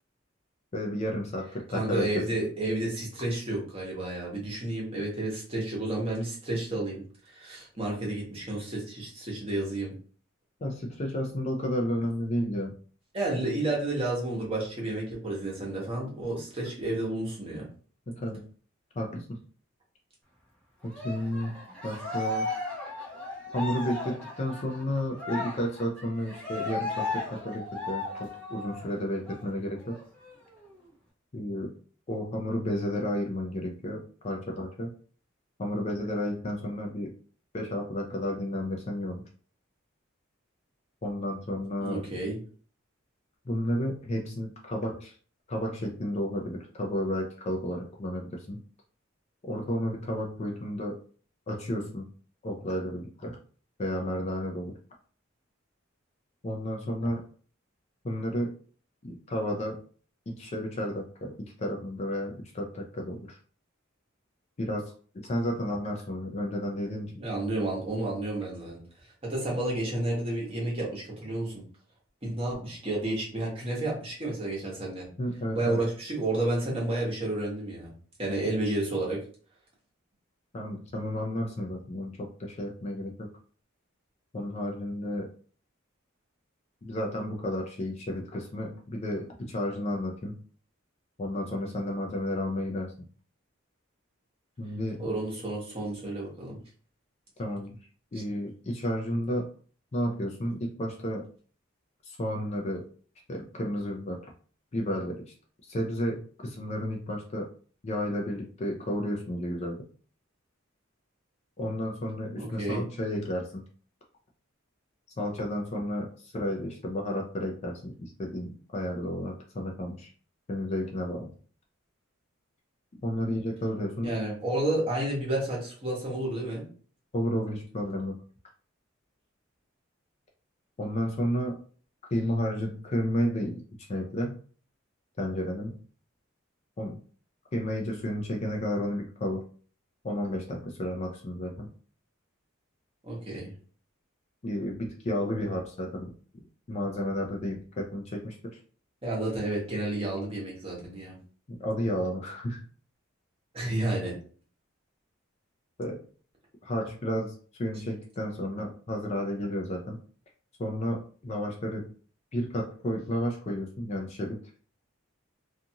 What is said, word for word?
Böyle bir yarım saat kırk Kanka dakikada evde kesin. evde streç de yok galiba ya. Bir düşüneyim. Evet evet streç yok. O zaman ben bir streç de alayım. Markete gitmişken o streç, streçi de yazayım. Ya streç aslında o kadar da önemli değil ya. Yani ileride de lazım olur. Başka bir yemek yaparız yine sen de falan. O streç evde bulunsun ya. E, tabii. Haklısın. Bakayım başka. Hamuru beklettikten sonra e, birkaç saat sonra işte yarım saat kırk dakika bekletiyor. Çok uzun sürede bekletmene gerek yok. Ee, O hamuru bezelere ayırman gerekiyor parça parça. Hamuru bezelere ayırdıktan sonra bir beş altı dakika daha dinlendirsen iyi olur. Ondan sonra Okey. bunları hepsini tabak tabak şeklinde olabilir. Tabağı belki kalıp olarak kullanabilirsin. Ortalama bir tabak boyutunda açıyorsun oklarla birlikte veya merdane de olur. Ondan sonra bunları tavada ikişer üçer dakika, iki tarafında veya üç dört dakika da olur. Biraz sen zaten anlarsın onu önceden yediğin için. Ya anlıyorum an- onu anlıyorum ben zaten. Hatta sen bana geçenlerde de bir yemek yapmıştık hatırlıyor musun? Biz ne yapmıştık ya değişik bir yani künefe yapmıştık ya mesela geçen seninle. Hı, evet, Bayağı evet. uğraşmıştık. Orada ben senden bayağı bir şeyler öğrendim ya. Yani el becerisi olarak. Sen, sen onu anlarsın zaten. Onu çok da şey etmeye gerek yok. Onun haricinde zaten bu kadar şey şerit kısmı. Bir de iç harcını anlatayım. Ondan sonra sen de malzemeleri almaya gidersin. Şimdi Olur onu son, son söyle bakalım. tamamdır. Ee, iç harcında ne yapıyorsun? İlk başta soğanları, işte kırmızı biber, biberleri işte. Sebze kısımlarını ilk başta yağ ile birlikte kavuruyorsun iyice güzelce. Ondan sonra üstüne Okey. salçayı eklersin. Salçadan sonra sırayla işte baharatları eklersin. İstediğin ayarda o artık sana kalmış. Senin zevkine bağlı. Onları iyice kavuruyorsun. Yani orada aynı biber salçası kullansam olur değil mi? Olur olur hiç problem yok. Ondan sonra kıyma harcı, kıymayı da içine ekle tencerenin. O kıyma iyice suyunu çekene kadar onu bir kavur. on on beş dakika sürer maksimum zaten. Okey. Bir, bir tık yağlı bir harç zaten. Malzemelerde de dikkatini çekmiştir. Ya zaten evet genelde yağlı bir yemek zaten ya. Adı yağlı. Yani. Ve harç biraz suyunu çektikten sonra hazır hale geliyor zaten. Sonra lavaşları bir kat koy, lavaş koyuyorsun yani şerit.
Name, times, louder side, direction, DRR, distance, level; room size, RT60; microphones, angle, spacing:
voice 1, 0.7-2.3 10.6-12.8 18.1-18.5 19.0-19.4 20.8-21.5 21.8-22.5 23.5-29.9 31.3-31.7 32.1-34.9 35.6-37.1 37.5-39.2 41.0-42.0 43.5-45.2 45.5-48.6 49.4-51.0 51.5-52.1 52.4-53.4 53.8-54.7 56.4-57.2 58.0-58.5 59.0-59.8 60.3-61.3 61.6-63.4 64.6-64.9 65.2-67.1 75.2-75.8 80.5-83.3 84.3-85.3 86.8-90.4 91.2-92.9 94.6-95.0 97.4-97.8 98.1-99.5 99.9-101.3 102.1-102.8 103.3-104.3 104.7-105.2 105.7-107.5 107.8-109.8 111.6-113.6 115.2-120.1 120.5-121.3 123.0-124.1 127.1-128.2 130.8-131.6 132.1-133.6 133.9-134.4 135.2-135.8 136.8-137.0 137.5-139.4 140.0-141.7 144.4-146.1 146.7-148.4 151.5-152.6 155.8-156.0 156.6-157.3 157.6-160.0 160.6-161.9 162.3-164.4, equal, 30° left, 1 dB, 0.4 m, -32 dB
voice 2, 1.7-9.9 13.1-17.7 41.8-42.4 67.2-68.8 69.2-71.6 72.2-75.1 75.5-77.9 78.2-79.2 95.0-96.6 112.4-112.9 124.0-126.7 143.0-143.5 149.0-151.2 153.5-154.2, right 2 dB, 25° right, -4 dB, 1.1 m, -31 dB
Cheering, 20.9-28.9 29.3-29.4 29.8-30.8, left 3 dB, 5° left, 0.7 m, -35 dB
2.5 x 2.4 x 2.8 m, 0.42 s
head